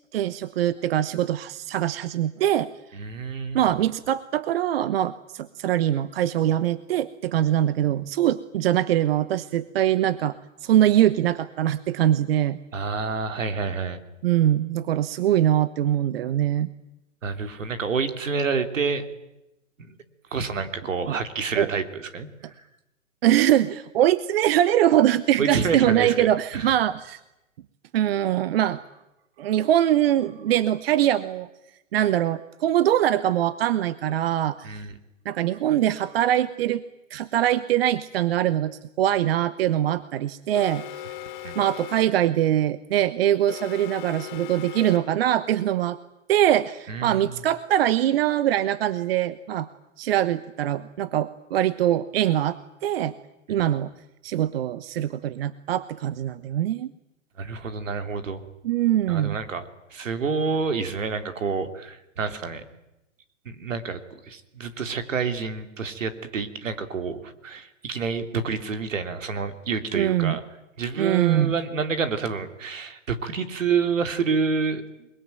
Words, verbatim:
転職ってか仕事は探し始めて、うーん。まあ、見つかったから、まあ、ササラリーマン、会社を辞めてって感じなんだけど、そうじゃなければ私絶対なんか、そんな勇気なかったなって感じで、ああ、はいはいはい。うん、だからすごいなって思うんだよね。なるほど。なんか追い詰められてこそなんかこう発揮するタイプおですかね。追い詰められるほどっていう追い詰め感じでもないけど、られないですかね。まあ、うーん、まあ、日本でのキャリアも、なんだろう、今後どうなるかもわかんないから、うん。なんか日本で働いてる、働いてない期間があるのがちょっと怖いなっていうのもあったりして、まあ、あと海外でね、英語を喋りながら仕事できるのかなっていうのもあって、まあ、見うん。つかったらいいなぐらいな感じで、まあ、調べてたら、なんか割と縁があって、今の仕事をすることになったって感じなんだよね。なるほど、なるほど。うあ、でもなん。んか、すごいですね。なんかこう、なんですかね。んなんか、ずっと社会人としてやってて、いなんかこう、いきなり独立みたいな、その勇気というか、うん。自う分はん。なんだかんだ多分、独立はする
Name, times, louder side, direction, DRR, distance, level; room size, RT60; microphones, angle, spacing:
voice 1, 0.1-2.7 3.5-10.4 10.6-12.6 14.2-16.7 21.1-21.2 21.5-21.7 23.2-27.2 27.9-28.8 29.4-31.5 31.9-34.8 35.2-36.8 37.1-40.8 41.6-46.0 46.3-49.7 50.0-53.1 53.5-53.9 54.2-56.9 58.6-59.4 69.9-70.4 71.0-71.5, right 12 dB, 50° right, 16 dB, 1.0 m, -23 dB
voice 2, 2.9-3.6 12.7-14.0 17.2-19.1 19.8-20.0 20.3-22.3 25.4-26.3 26.5-26.7 34.6-34.9 41.4-41.6 46.9-47.4 57.4-58.4 59.1-62.6 63.5-70.4 70.8-75.1, right 5 dB, 70° right, 9 dB, 3.3 m, -28 dB
Alarm, 40.5-42.3 43.5-45.3, left 11 dB, 30° left, 3.5 m, -38 dB
28.0 x 21.5 x 9.2 m, 0.92 s
hypercardioid pair, 125°, 39 cm